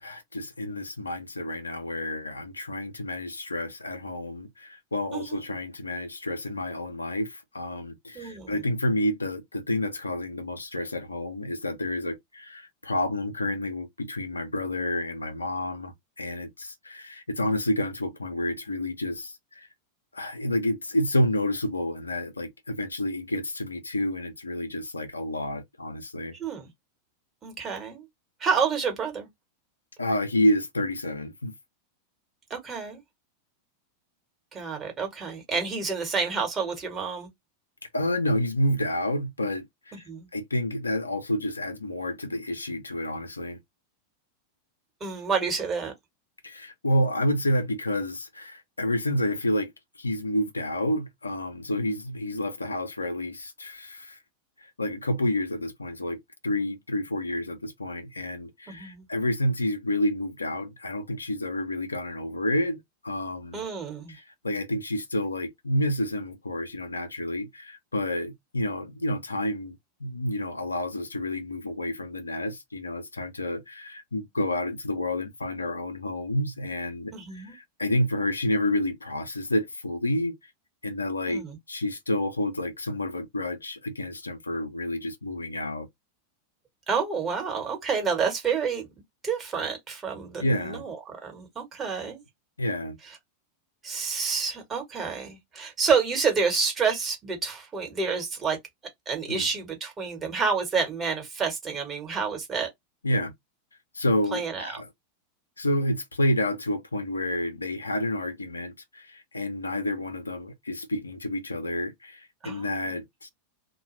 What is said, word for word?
just in this mindset right now where I'm trying to manage stress at home while also Mhm. trying to manage stress in my own life. Um, but I Mm. think for me, the the thing that's causing the most stress at home is that there is a problem currently w- between my brother and my mom, and it's it's honestly gotten to a point where it's really just like it's it's so noticeable, and that like eventually it gets to me too, and it's really just like a lot, honestly. Hmm, okay. How old is your brother? Uh, he is thirty-seven. Okay, got it, okay, and he's in the same household with your mom? Uh, no, he's moved out, but Mhm. I think that also just adds more to the issue to it, honestly. Mm, why do you say that? Well, I would say that because ever since I feel like he's moved out, um, so he's he's left the house for at least like a couple years at this point, so like three, three, four years at this point, and Mhm. ever since he's really moved out, I don't think she's ever really gotten over it. Um, Mm, like I think she still like misses him, of course, you know, naturally, but you know, you know, time, you know, allows us to really move away from the nest. You know, it's time to go out into the world and find our own homes, and mhm, I think for her, she never really processed it fully, and that like mm. she still holds like somewhat of a grudge against him for really just moving out. Oh, wow, okay, now that's very different from the Yeah, norm, okay. yeah. S okay. So you said there's stress between there's, like, a an Mm, issue between them. How is that manifesting? I mean, how is that yeah. So, playing out? uh, so it's played out to a point where they had an argument, and neither one of them is speaking to each other, and Oh. that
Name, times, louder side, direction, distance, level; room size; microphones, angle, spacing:
voice 1, 0.0-19.7 20.1-26.3 30.0-31.5 37.9-40.0 40.3-43.6 46.4-49.7 50.0-54.2 54.6-63.6 64.1-69.8 70.0-80.3 80.8-81.4 81.7-85.9 90.4-90.8 92.6-93.0 99.3-99.5 103.0-103.3 103.9-104.9 105.6-113.3, left 1 dB, 80° left, 0.5 m, -29 dB
voice 2, 8.1-8.6 26.4-26.7 27.4-28.1 28.4-29.3 32.5-33.0 34.5-37.3 40.0-40.3 45.0-45.9 58.7-59.0 63.5-64.1 77.1-77.6 81.3-81.6 86.9-88.9 89.2-92.2 93.8-98.6 99.1-102.7 104.3-104.8 112.4-112.9, right 5 dB, 25° right, 1.1 m, -29 dB
2.2 x 2.2 x 3.0 m
figure-of-eight pair, 90°, 0 cm